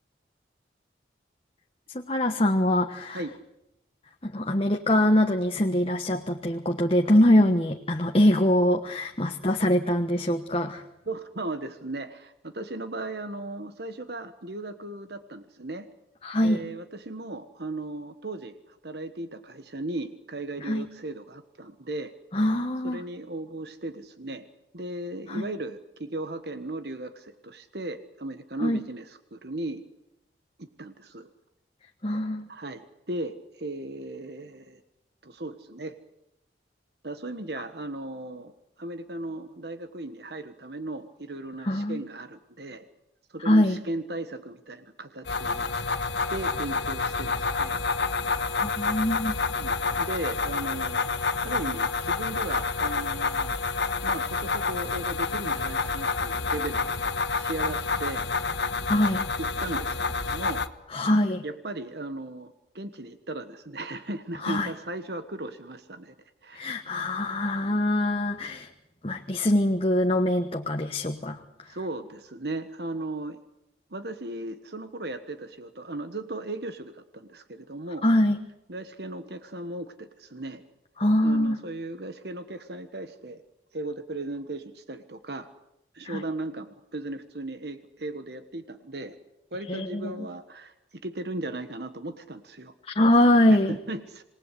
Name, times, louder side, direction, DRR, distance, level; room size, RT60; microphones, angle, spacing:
voice 1, 1.9-3.2 4.2-10.8 16.2-16.6 20.6-20.9 22.3-23.0 25.3-25.5 28.6-28.8 32.0-32.5 41.6-42.0 43.4-43.8 48.4-49.3 58.9-59.3 60.9-61.4 64.4-64.7 66.5-68.7 69.0-71.7 78.0-78.4 81.0-81.6 86.0-86.2 89.7-90.3 92.8-93.8, left 1 dB, 30° left, 5 dB, 1.3 m, -23 dB
voice 2, 11.1-15.9 16.4-22.1 22.8-24.4 24.7-29.8 30.6-31.3 32.5-34.8 35.2-35.9 37.0-38.5 38.8-42.9 43.3-45.7 46.3-47.8 49.6-51.1 51.4-53.6 54.0-58.3 59.4-60.6 61.4-66.1 66.4-66.7 67.6-67.8 71.7-73.4 73.9-78.0 78.7-80.6 81.2-83.4 83.7-85.5 85.9-89.2 89.5-92.7 93.5-94.2, right 2 dB, 60° right, 10 dB, 1.4 m, -36 dB
sound 1, 45.2-60.7, left 4 dB, 70° left, 1.4 m, -28 dB
27.5 x 19.5 x 8.3 m, 0.86 s
head